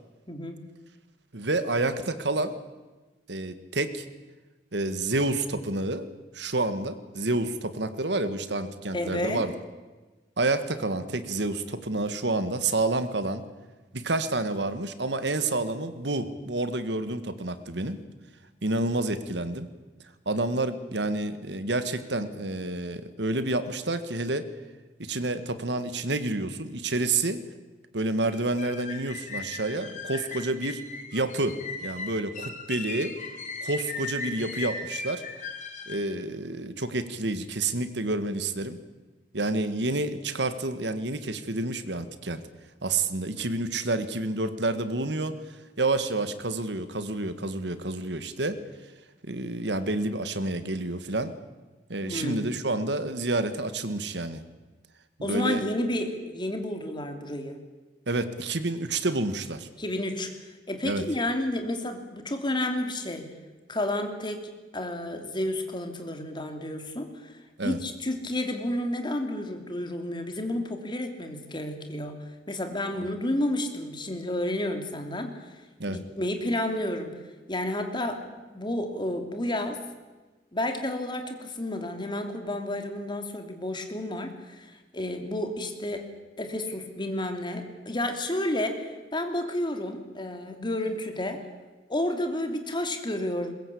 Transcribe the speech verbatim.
Hı hı. Ve ayakta kalan e, tek e, Zeus tapınağı şu anda. Zeus tapınakları var ya, bu işte antik kentlerde vardı. Evet. Ayakta kalan tek Zeus tapınağı şu anda, sağlam kalan birkaç tane varmış ama en sağlamı bu. Bu orada gördüğüm tapınaktı benim. İnanılmaz etkilendim. Adamlar yani e, gerçekten e, öyle bir yapmışlar ki, hele içine, tapınağın içine giriyorsun. İçerisi böyle merdivenlerden iniyorsun aşağıya. Koskoca bir yapı. Yani böyle kubbeli koskoca bir yapı yapmışlar. E, çok etkileyici. Kesinlikle görmeni isterim. Yani yeni çıkartıl yani yeni keşfedilmiş bir antik kent aslında. iki bin üçler, iki bin dörtlerde bulunuyor. Yavaş yavaş kazılıyor, kazılıyor, kazılıyor, kazılıyor işte. Ee, yani belli bir aşamaya geliyor filan. Ee, şimdi de şu anda ziyarete açılmış yani. O zaman Böyle, yeni bir yeni buldular burayı. evet, iki bin üçte bulmuşlar. iki bin üç. E peki Evet. yani ne- mesela bu çok önemli bir şey. Kalan tek e, Zeus kalıntılarından diyorsun. Evet. Hiç Türkiye'de bunun neden duyuru- duyurulmuyor? Bizim bunu popüler etmemiz gerekiyor. Mesela ben bunu duymamıştım. Şimdi öğreniyorum senden. Evet. Gitmeyi planlıyorum. Yani hatta bu e, bu yaz belki de havalar çok ısınmadan hemen Kurban Bayramı'ndan sonra bir boşluğum var. E, bu işte Efesus bilmem ne. Ya şöyle ben bakıyorum e, görüntüde orada böyle bir taş görüyorum.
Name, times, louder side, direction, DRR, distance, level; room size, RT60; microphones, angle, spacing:
voice 1, 0.3-0.6 8.9-9.4 52.0-52.6 55.2-57.6 59.8-60.3 60.7-63.3 63.7-75.6 75.9-77.1 77.5-79.8 80.5-86.1 86.4-91.4 91.9-93.5, left 1 dB, 25° left, 5 dB, 2.9 m, -31 dB
voice 2, 1.3-2.5 3.3-4.1 4.7-6.1 6.3-9.5 10.4-13.4 13.9-18.0 18.6-19.7 20.3-24.5 25.0-27.4 27.9-30.8 31.1-33.1 33.6-35.3 35.9-38.8 39.3-42.4 42.8-45.4 45.8-48.6 49.2-51.3 51.9-54.4 55.2-55.6 58.1-59.7 60.8-61.1 67.6-67.8 75.8-76.0, right 2 dB, 70° right, 11 dB, 1.8 m, -29 dB
sound 1, 28.3-36.1, left 3 dB, 45° left, 3.3 m, -37 dB
21.5 x 21.5 x 8.6 m, 1.2 s
head